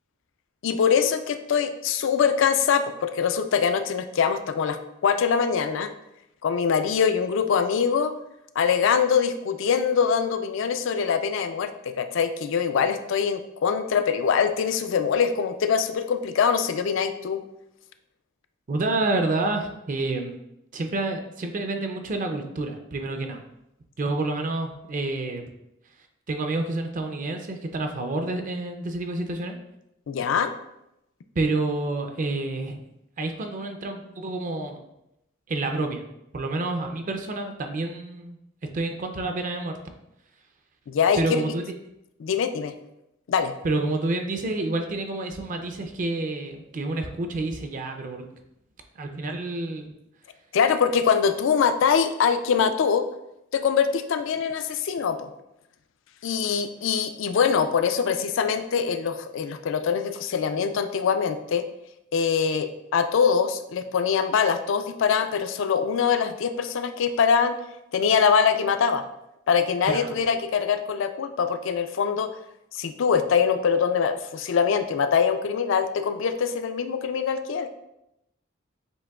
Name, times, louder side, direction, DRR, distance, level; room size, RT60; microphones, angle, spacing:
voice 1, 0.6-5.9 6.4-8.1 8.6-11.7 12.0-17.4 30.1-30.5 40.9-41.4 42.2-42.7 43.3-43.5 50.5-53.0 53.5-55.3 56.2-61.6 62.1-62.7 62.9-67.5 67.9-69.0 69.5-72.3 72.7-77.7, left 6 dB, 65° left, 9 dB, 0.4 m, -23 dB
voice 2, 18.7-20.3 20.7-23.4 24.0-25.4 26.3-29.6 31.4-32.8 33.2-34.8 35.5-36.1 36.3-38.4 38.7-39.8 41.2-41.7 43.6-48.3 49.0-49.9 69.9-70.1, right 2 dB, 40° right, 5 dB, 0.4 m, -28 dB
7.2 x 2.9 x 2.3 m, 0.86 s
head